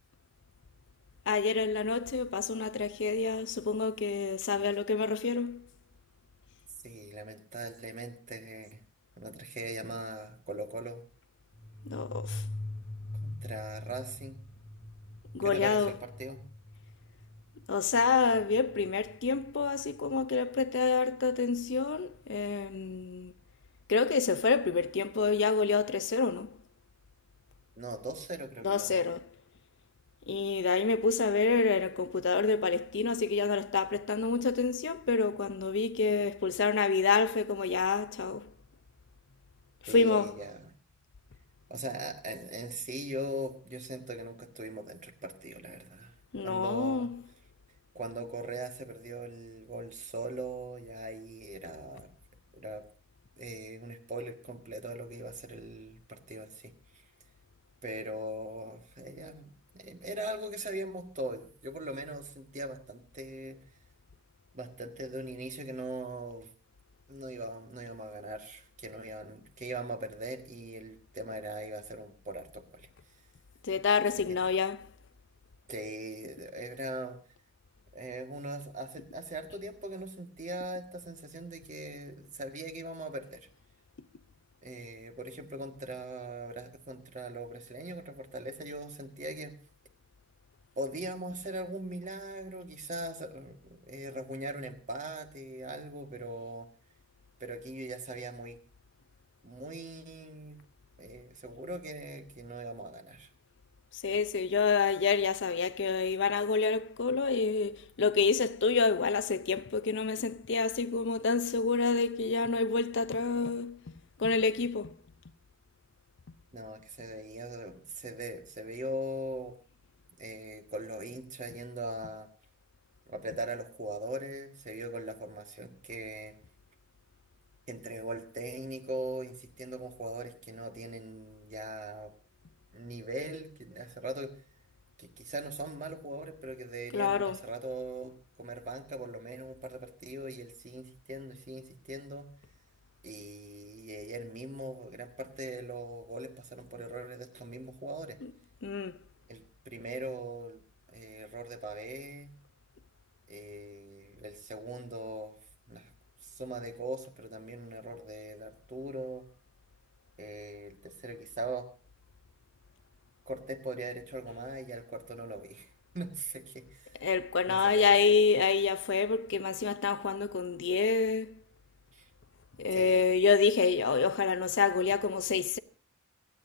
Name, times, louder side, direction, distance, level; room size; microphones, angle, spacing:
voice 1, 1.3-5.6 11.8-12.5 15.3-15.9 17.7-23.3 23.9-26.6 28.6-29.3 30.3-38.5 39.8-40.3 46.3-47.1 73.6-74.9 103.9-113.8 114.2-114.9 136.9-137.4 148.2-148.3 148.6-149.0 167.0-171.4 172.6-175.6, left 5 dB, 60° left, 0.6 m, -28 dB
voice 2, 6.8-8.8 9.2-11.0 13.1-14.4 15.4-16.4 27.8-29.0 39.9-40.7 41.7-46.1 46.4-47.1 47.9-52.1 52.5-52.8 53.4-56.7 57.8-63.6 64.5-66.5 67.1-72.9 74.2-74.4 75.7-77.2 77.9-83.5 84.6-89.6 90.8-96.7 97.4-98.6 99.4-100.6 101.0-103.3 116.5-119.6 120.2-122.3 123.1-126.4 127.7-132.1 132.7-134.3 135.0-142.3 143.0-148.2 149.3-150.6 150.9-152.3 153.3-155.4 155.7-155.9 156.2-159.3 160.2-161.7 163.3-166.9 167.5-167.9 171.9-172.1 172.7-173.1, right 1 dB, 40° right, 1.6 m, -40 dB
sound 1, 11.5-19.9, left 1 dB, 10° left, 0.9 m, -43 dB
28.5 x 9.5 x 2.6 m
head